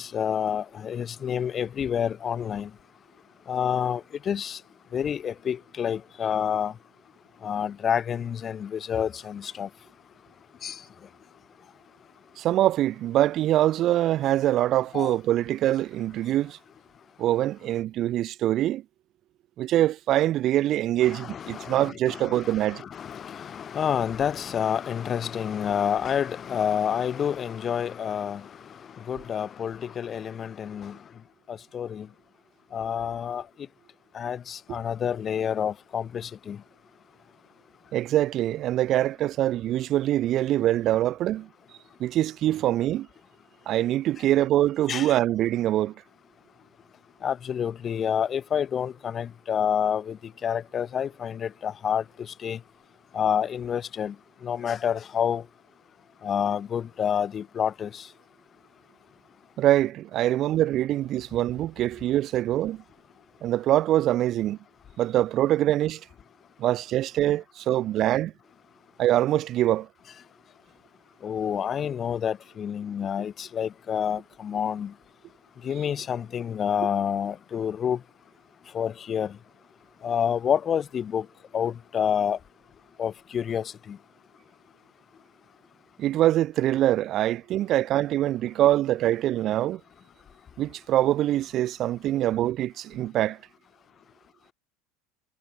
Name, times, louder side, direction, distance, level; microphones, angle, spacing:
voice 1, 0.0-2.7 3.5-4.6 4.9-6.7 7.4-9.7 10.6-10.8 14.9-15.1 21.0-31.0 31.5-32.1 32.7-33.4 34.1-36.6 44.9-45.2 47.2-52.6 53.1-54.1 54.4-55.4 56.2-58.1 71.2-74.9 75.6-78.0 78.7-79.4 80.0-81.3 81.5-82.4 83.0-84.0, left 8 dB, 35° left, 2.9 m, -28 dB
voice 2, 12.4-16.6 17.2-18.8 19.6-22.8 37.9-41.5 42.0-43.1 43.7-45.9 59.6-62.8 63.4-64.6 65.0-66.0 66.6-68.3 69.0-69.9 86.0-89.8 90.6-93.4, right 13 dB, 50° right, 1.2 m, -24 dB
supercardioid pair, 100°, 0 cm